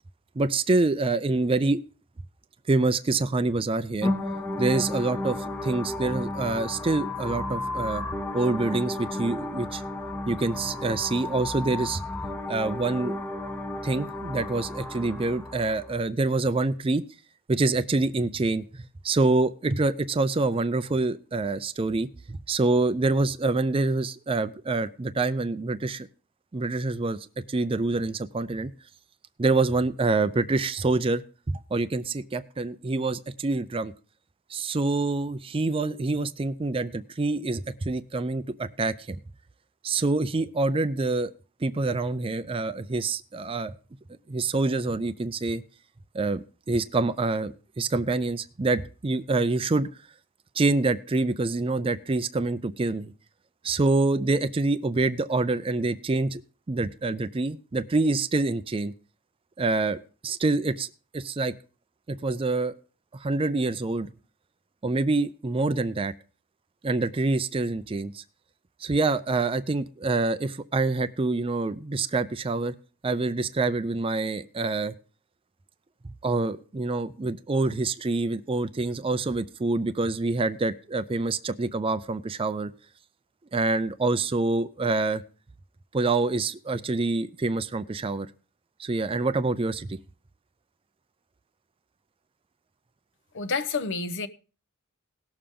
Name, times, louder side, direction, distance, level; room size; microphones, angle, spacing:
voice 1, 0.4-1.8 2.7-4.1 4.6-8.0 8.3-9.8 10.3-12.0 12.5-13.2 13.8-17.0 17.5-26.1 26.5-28.7 29.4-33.9 34.5-39.2 39.8-41.3 41.6-43.8 44.3-45.6 46.1-49.9 50.5-53.1 53.6-56.4 56.7-58.9 59.6-60.0 60.2-61.5 62.1-62.7 63.1-64.1 64.8-66.1 66.8-68.2 68.8-72.7 73.0-74.9 76.0-82.7 83.5-85.2 85.9-88.3 88.8-90.0, right 3 dB, 25° right, 0.4 m, -26 dB
sound 1, 4.0-16.0, left 2 dB, 10° left, 0.8 m, -33 dB
voice 2, 93.3-94.3, left 4 dB, 55° left, 0.9 m, -29 dB
18.0 x 6.9 x 3.7 m
head